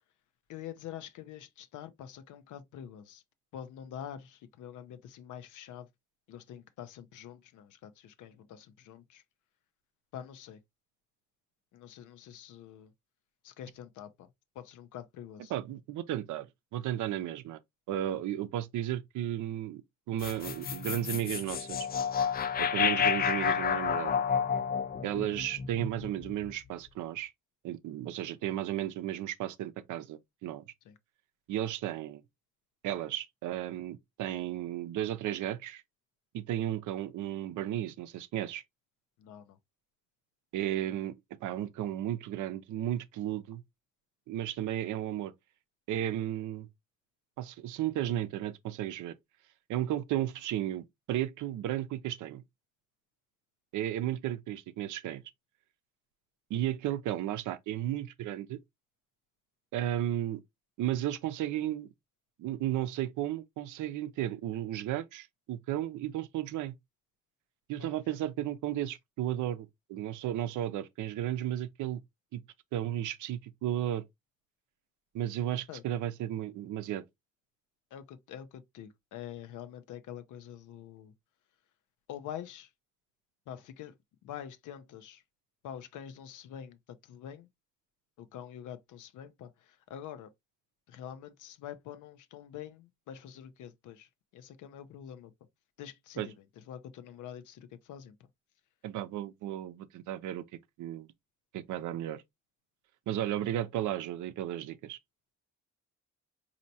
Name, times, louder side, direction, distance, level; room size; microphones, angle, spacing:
voice 1, 0.5-3.2 3.5-5.9 6.3-9.2 10.1-10.6 11.7-12.9 13.4-14.3 14.5-15.5 30.9-31.0 39.2-39.6 67.8-67.9 75.7-75.8 77.9-81.1 82.1-82.7 83.5-83.9 84.2-85.2 85.6-87.5 88.2-90.3 90.9-95.3 95.8-96.3 96.7-98.2, left 10 dB, 80° left, 0.6 m, -46 dB
voice 2, 15.5-16.5 16.7-17.6 17.9-19.8 20.1-21.9 22.6-24.2 25.0-27.3 27.6-30.6 31.5-32.2 32.8-35.8 36.3-38.6 40.5-41.1 41.4-43.6 44.3-45.3 45.9-46.7 47.4-49.1 49.7-52.4 53.7-55.2 56.5-58.6 59.7-60.4 60.8-61.9 62.4-66.7 67.7-72.0 72.3-72.4 72.7-74.0 75.1-77.0 96.2-96.3 98.8-100.4 100.8-101.1 101.5-102.2 103.1-105.0, right 12 dB, 75° right, 0.6 m, -34 dB
sound 1, 20.2-26.5, left 7 dB, 30° left, 0.4 m, -30 dB
4.3 x 2.8 x 2.6 m
cardioid pair, 90°, 30 cm